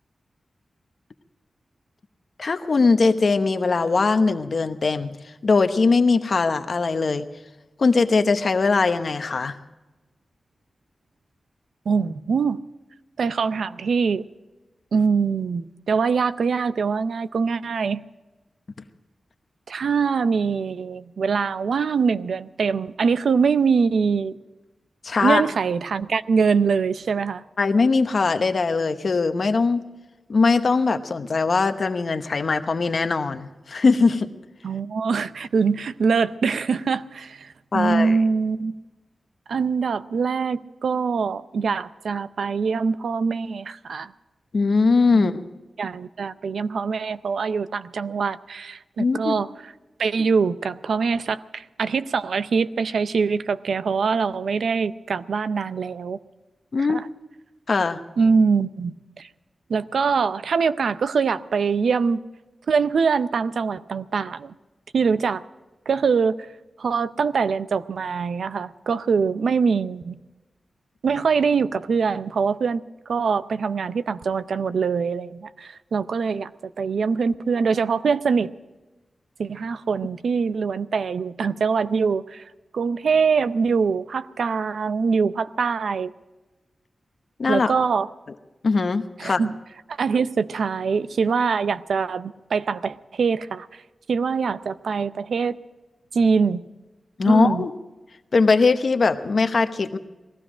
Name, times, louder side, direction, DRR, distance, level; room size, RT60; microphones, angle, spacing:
voice 1, 2.4-7.2 7.8-9.6 25.0-25.4 27.6-29.8 30.3-34.3 37.7-38.2 44.5-45.4 49.0-49.4 56.7-57.0 57.7-58.0 87.4-87.7 88.6-89.4 97.2-97.7 98.3-100.0, left 4 dB, 50° left, 9 dB, 0.9 m, -20 dB
voice 2, 11.9-12.6 13.2-14.2 14.9-18.0 19.7-24.3 25.2-27.4 34.6-38.7 39.5-44.1 45.1-45.3 45.8-49.5 50.0-56.2 56.9-57.0 58.2-59.3 59.7-62.2 62.7-64.5 64.9-65.4 65.9-66.5 66.8-70.2 71.0-76.5 76.8-78.5 79.4-82.4 82.7-86.1 87.5-88.1 89.2-89.5 89.9-93.7 94.1-95.6 96.1-96.7 97.3-97.7, right 5 dB, 90° right, 13 dB, 0.5 m, -23 dB
19.5 x 15.0 x 5.0 m, 1.1 s
wide cardioid pair, 135°, 0 cm